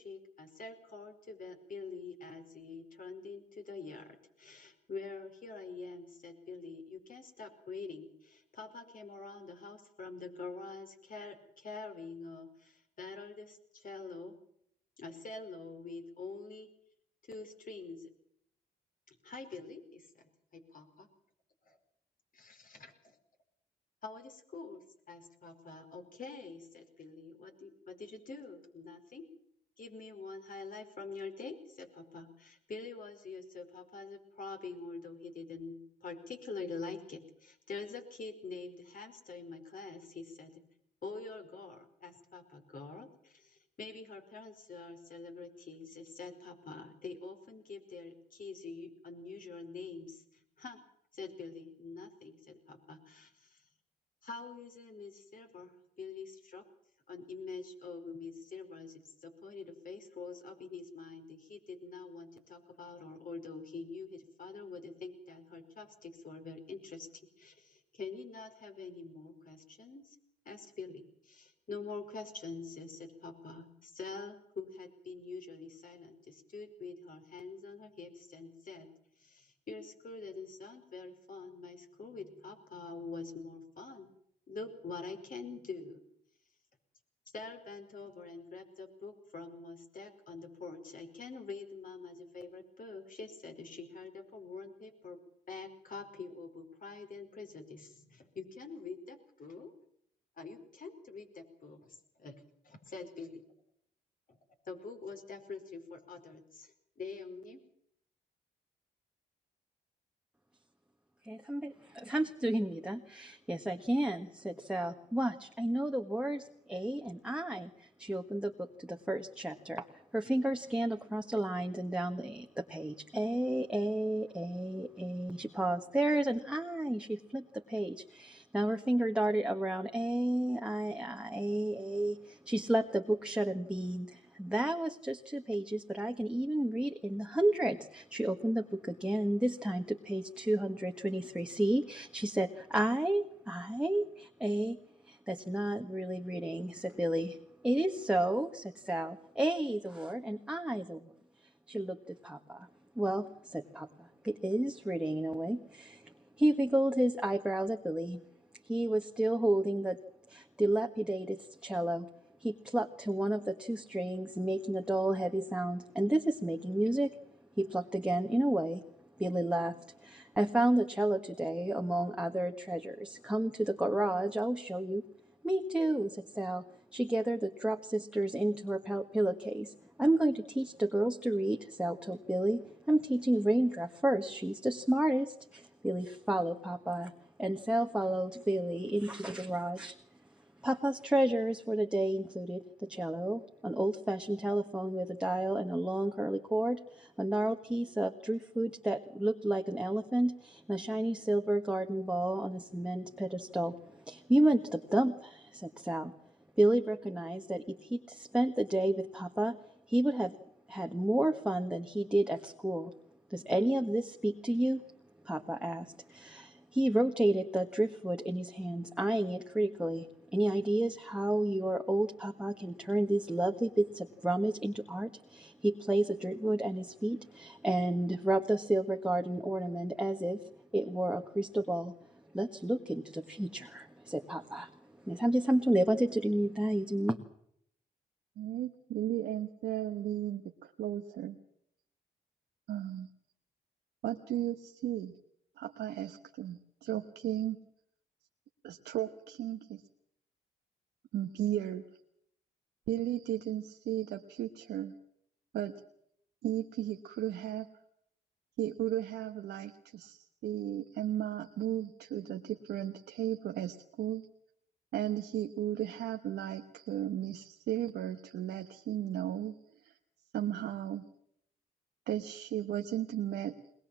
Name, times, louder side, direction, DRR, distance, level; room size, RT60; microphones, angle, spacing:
voice 1, 0.0-14.3 15.0-16.7 17.3-18.1 19.1-21.1 21.7-21.8 22.3-23.2 24.0-29.2 29.8-40.6 41.0-50.8 51.1-53.6 54.2-56.6 57.1-67.1 67.4-70.1 70.4-78.9 79.2-84.1 84.5-86.0 87.3-95.2 95.5-99.7 100.4-103.4 104.3-104.4 104.6-107.6, left 4 dB, 55° left, 5 dB, 5.1 m, -46 dB
voice 2, 111.2-119.8 120.1-144.8 145.1-147.4 147.6-151.1 151.7-152.7 152.9-156.0 156.4-158.2 158.7-160.0 160.3-162.1 162.4-167.1 167.6-168.8 169.2-169.8 170.0-175.0 175.4-176.6 176.9-179.7 180.0-187.1 187.4-190.0 190.6-206.1 206.6-209.6 209.9-210.3 210.7-212.9 213.3-214.8 215.2-220.1 220.3-230.4 230.7-231.9 232.3-234.7 235.0-237.2, right 1 dB, 5° right, 3 dB, 1.6 m, -31 dB
voice 3, 238.4-241.4 242.7-243.1 244.0-245.1 245.6-247.6 248.6-249.8 251.1-251.8 252.9-254.9 255.5-255.8 256.4-257.7 258.6-264.2 264.9-269.5 269.8-269.9 270.3-271.0 272.1-273.6, right 12 dB, 85° right, 5 dB, 1.1 m, -35 dB
21.0 x 21.0 x 7.5 m, 0.69 s
cardioid pair, 70°, 17 cm